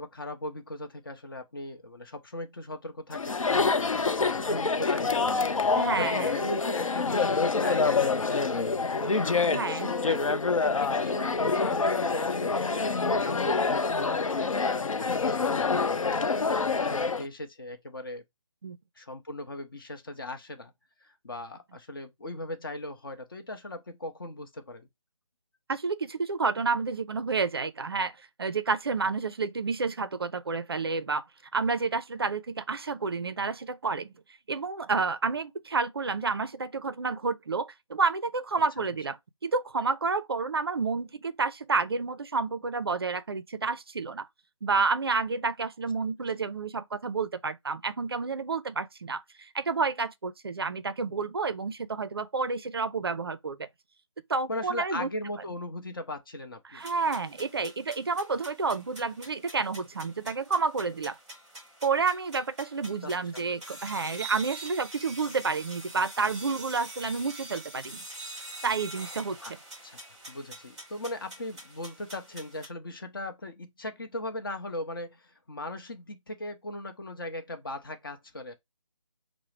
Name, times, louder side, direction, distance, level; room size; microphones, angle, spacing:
voice 1, 0.0-9.0 9.8-10.2 10.4-12.9 13.2-15.8 16.0-18.2 19.0-20.7 21.0-24.9 54.5-56.8 63.0-63.1 69.4-69.6 69.8-70.0 70.3-78.5, left 1 dB, 45° left, 0.7 m, -39 dB
Chatter, 3.1-17.2, left 4 dB, 80° left, 0.5 m, -26 dB
voice 2, 5.7-6.3 9.5-10.2 18.6-18.8 25.7-31.3 31.5-34.1 34.5-44.3 44.6-53.7 54.3-55.1 56.7-61.2 61.8-68.0 68.6-69.4, right 4 dB, 50° right, 0.4 m, -30 dB
sound 1, 56.8-72.7, right 2 dB, 5° right, 0.7 m, -45 dB
4.6 x 2.0 x 3.1 m
figure-of-eight pair, 155°, 17 cm